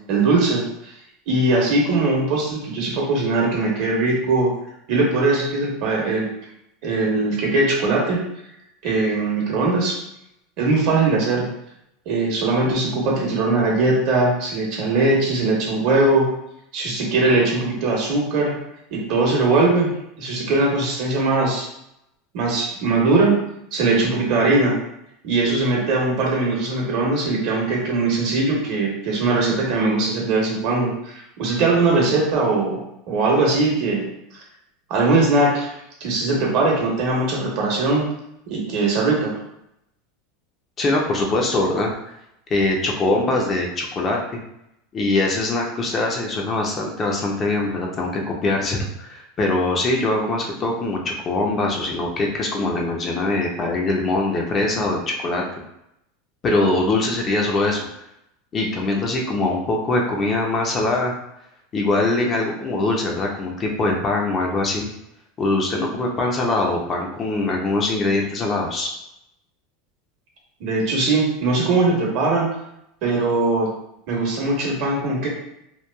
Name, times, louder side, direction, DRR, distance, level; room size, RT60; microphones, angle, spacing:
voice 1, 0.1-0.9 1.3-4.5 4.9-6.3 6.8-8.2 8.8-9.9 10.6-11.4 12.1-16.3 16.7-18.5 18.9-19.9 20.2-21.7 22.3-23.4 23.7-24.8 25.2-32.8 33.1-34.0 34.9-35.7 36.0-38.0 38.5-39.3 70.6-72.5 73.0-73.7 74.1-75.3, right 3 dB, 60° right, -2 dB, 1.0 m, -20 dB
voice 2, 40.8-41.9 42.5-44.4 44.9-55.4 56.4-57.9 58.5-61.1 61.7-64.9 65.4-68.9, left 2 dB, 30° left, 0 dB, 0.5 m, -22 dB
2.9 x 2.2 x 2.2 m, 0.79 s
supercardioid pair, 130°, 0 cm